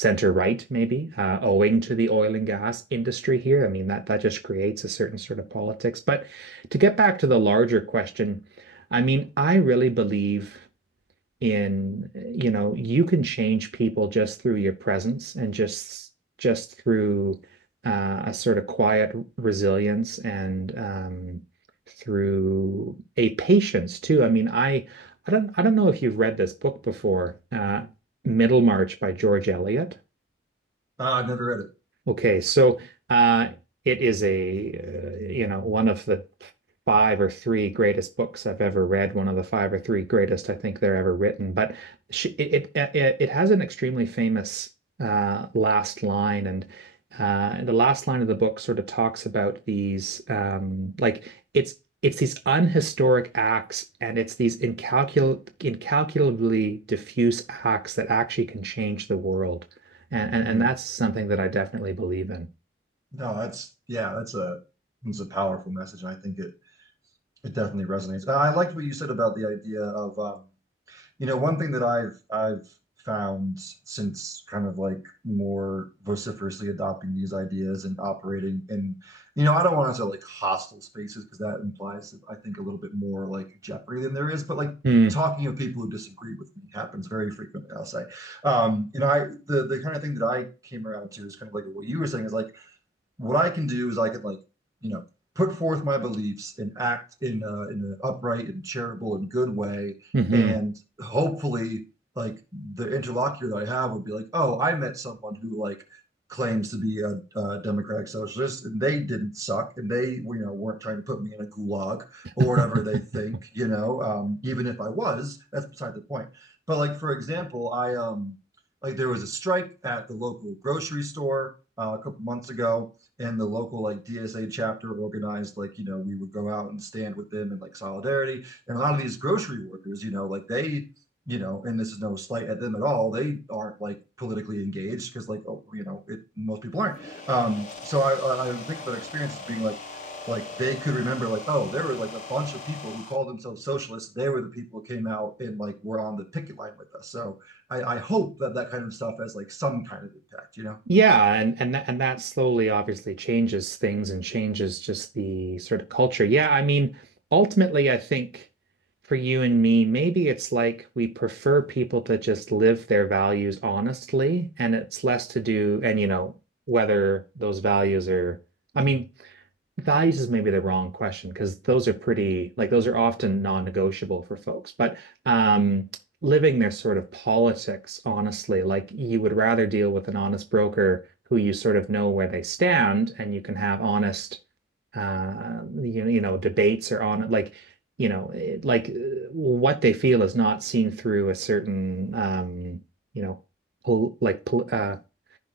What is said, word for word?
center right, maybe, uh, owing to the oil and gas industry here. I mean, that, that just creates a certain sort of politics. But to get back to the larger question, I mean, I really believe in, you know, you can change people just through your presence and just, just through uh, a sort of quiet resilience and um, through a patience too. I mean, I, I don't, I don't know if you've read this book before, uh, Middlemarch by George Eliot. Uh, I've never read it. Okay, so uh, it is a, uh, you know, one of the five or three greatest books I've ever read, one of the five or three greatest I think they're ever written. But she, it, it, it has an extremely famous uh, last line, and uh, the last line of the book sort of talks about these, um, like it's, It's these unhistoric acts, and it's these incalcul incalculably diffuse acts that actually can change the world. And, and, and that's something that I definitely believe in. No, that's, yeah, that's a, it's a powerful message. I think it, it definitely resonates. I liked what you said about the idea of, um, you know, one thing that I've, I've found since kind of like more vociferously adopting these ideas and operating in, you know, I don't want to say like hostile spaces, because that implies, I think, a little bit more like jeopardy than there is, but like mm. talking of people who disagree with me happens very frequently, I'll say. Um, you know, I the, the kind of thing that I came around to is kind of like what you were saying, is like, what I can do is I can, like, you know, put forth my beliefs and act in, uh, in an upright and charitable and good way. Mm-hmm. And hopefully, like, the interlocutor that I have would be like, oh, I met someone who, like, claims to be a, a democratic socialist, and they didn't suck, and they, you know, weren't trying to put me in a gulag or whatever they think, you know, um, even if I was, that's beside the point. But like, for example, I, um, like there was a strike at the local grocery store uh, a couple months ago, and the local like D S A chapter organized, like, you know, we would go out and stand with them in like solidarity. And a lot of these grocery workers, you know, like they, you know, and this is no slight at them at all, they aren't like politically engaged, because like, oh, you know, it, most people aren't. Um, so I, I think of that experience as being like, like they could remember like, oh, there were like a bunch of people who called themselves socialists. They were the people who came out and like were on the picket line with us. So I, I hope that that kind of stuff has like some kind of impact, you know? Yeah, and and that, and that slowly obviously changes things and changes just the sort of culture. Yeah, I mean, ultimately, I think for you and me, maybe it's like we prefer people to just live their values honestly, and it's less to do, and you know, whether those values are, I mean, values is maybe the wrong question, because those are pretty, like those are often non-negotiable for folks, but um, living their sort of politics honestly, like you would rather deal with an honest broker who you sort of know where they stand, and you can have honest, uh, you, you know, debates or on like, you know, like what they feel is not seen through a certain, um, you know, pol like, pol uh,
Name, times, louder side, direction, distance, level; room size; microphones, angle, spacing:
voice 1, 0.0-8.4 8.7-10.6 11.4-16.1 16.4-17.4 17.8-21.4 22.1-27.9 28.2-29.9 32.1-33.5 33.9-36.5 36.9-44.7 45.0-51.7 52.0-59.6 60.1-62.5 84.8-85.1 100.1-100.6 112.4-112.5 150.9-156.9 157.3-158.5 159.1-166.3 166.7-168.4 168.7-169.3 169.8-175.9 176.2-181.0 181.3-184.3 184.9-187.7 188.0-192.8 193.1-193.4 193.8-195.0, right 3 dB, 55° right, 0.6 m, -23 dB
voice 2, 31.0-31.7 60.4-60.7 63.1-64.6 65.0-66.5 67.4-70.4 70.9-72.6 73.0-84.7 85.1-92.7 93.2-94.4 94.8-95.0 95.4-99.9 100.3-100.7 101.0-101.8 102.2-106.0 106.3-118.3 118.8-122.9 123.2-130.8 131.3-139.8 140.3-150.8, right 1 dB, 20° right, 1.3 m, -29 dB
sound 1, 136.7-143.2, left 3 dB, 40° left, 1.2 m, -40 dB
15.0 x 5.1 x 2.3 m
head